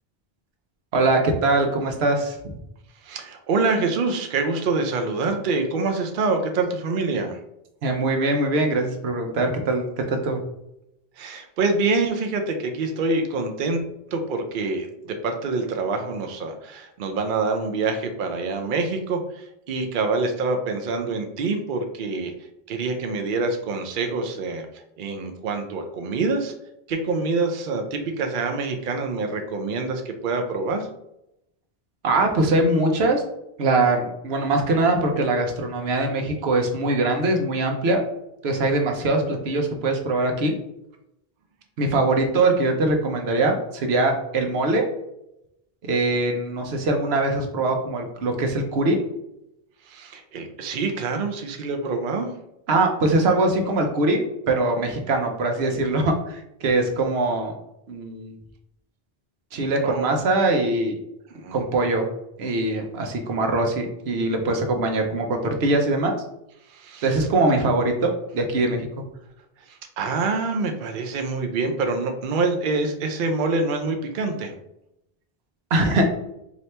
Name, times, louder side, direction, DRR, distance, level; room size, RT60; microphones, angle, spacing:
voice 1, 0.9-2.5 7.8-10.4 32.0-33.2 33.6-38.0 38.4-40.6 41.8-44.9 45.8-49.0 52.7-57.5 57.9-58.4 59.5-60.9 61.5-62.1 62.4-66.2 67.0-68.9 75.7-76.2, right 2 dB, 85° right, 3 dB, 1.0 m, -22 dB
voice 2, 3.0-7.4 11.2-13.8 14.1-22.3 22.7-24.7 25.0-26.5 26.9-30.9 49.9-52.3 59.8-60.1 61.3-61.6 66.7-67.0 69.7-74.5, right 3 dB, 60° right, 5 dB, 0.7 m, -26 dB
4.2 x 2.8 x 3.2 m, 0.83 s
omnidirectional pair, 1.0 m